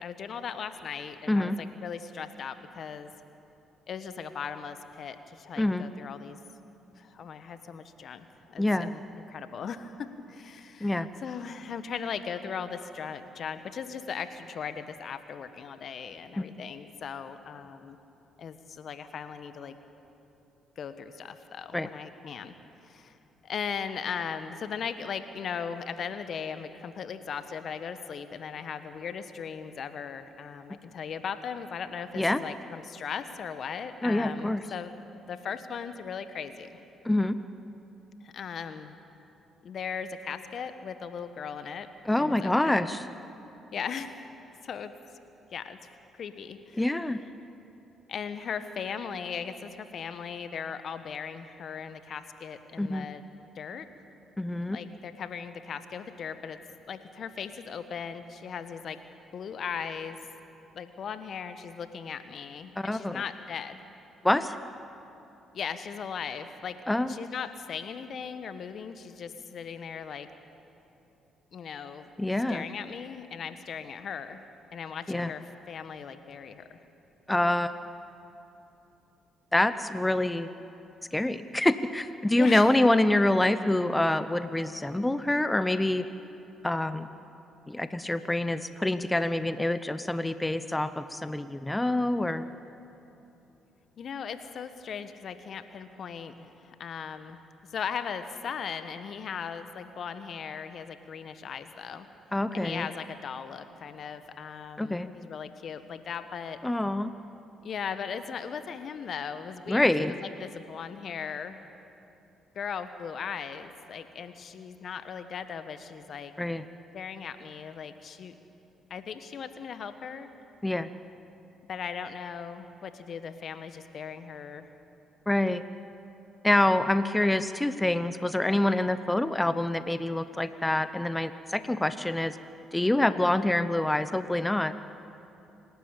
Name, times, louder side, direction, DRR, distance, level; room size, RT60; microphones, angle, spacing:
voice 1, 0.0-3.1 3.9-6.4 7.0-9.0 9.3-18.0 18.4-19.7 20.8-22.5 22.8-23.2 23.4-34.9 35.2-36.7 38.2-39.0 39.6-41.9 42.2-42.8 43.7-44.2 44.6-44.9 45.5-45.8 46.2-46.9 48.1-53.2 53.5-53.9 54.7-56.6 56.9-59.0 59.3-60.2 60.7-63.8 65.5-66.8 67.1-70.3 71.5-72.1 72.5-74.4 74.7-76.8 82.3-82.7 94.0-97.4 97.7-102.1 102.5-106.6 107.6-111.6 112.5-116.3 116.9-118.3 118.9-120.3 121.7-124.7, left 7 dB, 60° left, 11 dB, 1.2 m, -38 dB
voice 2, 8.6-8.9 10.8-11.1 16.4-16.5 21.7-21.9 32.2-32.4 34.0-34.6 37.0-37.4 42.0-43.0 46.8-47.2 52.8-53.1 54.4-54.8 62.8-63.2 64.2-64.6 66.9-67.1 72.2-72.6 75.1-75.3 77.3-77.9 79.5-80.5 81.1-86.0 86.6-87.1 87.7-92.5 102.3-102.9 104.8-105.1 106.6-107.1 109.7-110.1 116.4-116.6 120.6-120.9 125.3-125.6 126.4-132.4 132.7-134.7, left 1 dB, 15° left, 12 dB, 0.8 m, -26 dB
27.0 x 12.5 x 8.9 m, 2.9 s
hypercardioid pair, 50°, 0 cm